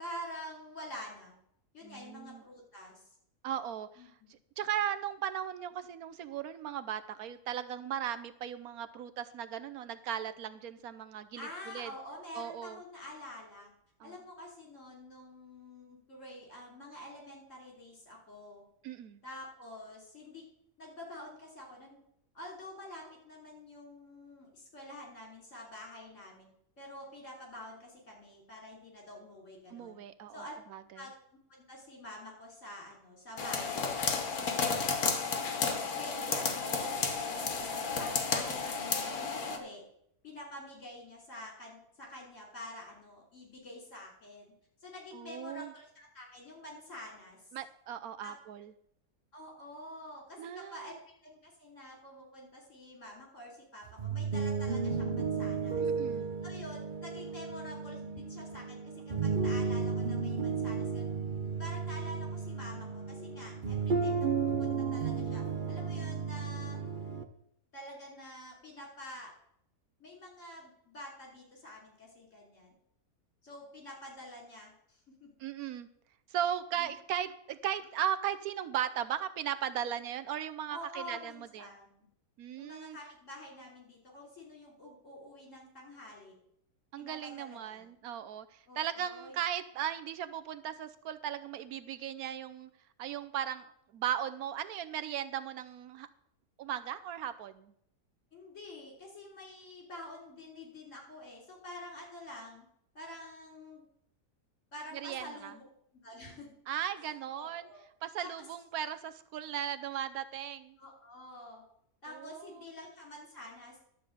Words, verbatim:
Parang wala na. Yun nga, yung mga Hmm. prutas. Oo, Mm. tsa tsaka nung panahon niyo kasi nung siguro nung mga bata kayo talagang marami pa yung mga prutas na gano'n 'no, nagkalat lang diyan sa mga Ah, gilid-gilid, oo, meron pa oo. akong naalala. Alam mo Oh. kasi no'n nung grade ah, mga elementary days ako. Mm. Tapos hindi nagbabaon kasi ako no'n. Although malapit naman yung eskuwelahan namin sa bahay namin, pero pinapabaon kasi kami para hindi na daw umuwi, gano'n. Umuwi, So, oo, at sabagay. 'pag pumupunta si mama ko sa ano, sa umuwi, pinapamigay niya sa kan sa kanya para ano, ibigay sa'kin. So, naging Oh. memorable siya sa'kin yung Ma mansanas. oo, Tap apple. oo, kasi kapa Ah. every time kasi na pumupunta si mama ko or si papa ko may dala talaga siyang mansanas. Mm. So, yun, naging memorable din siya sa'kin kasi kapag naalala ko na may mansanas gano'n, parang naalala ko si mama ko kasi nga everytime na pumupunta talaga siya, alam mo yun na talaga na pinapa may mga bata dito sa amin kasi ganyan. So, pinapadala niya. Mm. So, Hmm. kahit kahit kahit, ah, kahit sinong bata ba pinapadala niya yun or yung mga Oo, kakilala mo din? minsan. Yung mga Hmm. kapitbahay namin dito kung sino yung u uuwi ng tanghali, Ang galing pinapadala niya. naman, oo. Oo, Talagang y kahit, ah, hindi siya pupunta sa school talagang maibibigay niya yung, ah, yung parang baon mo. Ano yun, meryenda mo ng ha umaga or hapon? Hindi, kasi may baon din ni din ako, eh. So, parang ano lang, parang parang Meryenda? pasalubong kumbaga. Ay gano'n, Oo, pasalubong tapos pero sa school na dumadating. Oo, tapos hindi Oo. lang siya mansanas.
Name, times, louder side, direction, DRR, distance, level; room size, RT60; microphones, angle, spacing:
voice 1, 0.0-1.4 1.7-3.0 4.0-4.3 11.4-13.7 14.0-18.6 19.2-20.4 20.8-22.0 22.3-26.5 26.8-30.0 30.3-30.5 30.9-31.1 31.7-35.6 35.9-36.9 37.7-39.8 40.2-44.5 44.8-47.4 48.2-48.6 49.3-55.8 56.4-61.1 61.6-66.8 67.7-69.3 70.0-72.7 73.4-75.3 76.8-76.9 80.7-82.1 82.6-86.4 87.0-87.9 88.7-89.4 98.3-102.6 102.9-103.8 104.7-105.6 106.0-106.5 106.9-107.8 108.2-108.5 110.8-111.6 112.0-113.8, left 1 dB, 55° left, -1 dB, 3.4 m, -48 dB
voice 2, 1.8-2.4 3.4-4.0 4.6-11.9 12.3-12.8 14.0-14.1 18.8-19.2 29.7-30.4 30.7-30.8 45.1-45.7 47.5-48.7 50.4-50.8 55.8-56.3 75.4-75.9 76.3-81.7 82.4-83.0 86.9-88.5 88.7-92.7 93.0-93.6 93.9-96.1 96.6-97.7 104.9-105.5 106.7-107.7 108.0-110.8 112.1-112.4, right 10 dB, 75° right, 11 dB, 1.1 m, -37 dB
sound 1, 33.4-39.6, left 5 dB, 75° left, 1.7 m, -32 dB
sound 2, 53.9-67.2, right 5 dB, 40° right, 0.8 m, -33 dB
11.5 x 4.6 x 7.7 m, 0.71 s
omnidirectional pair, 1.6 m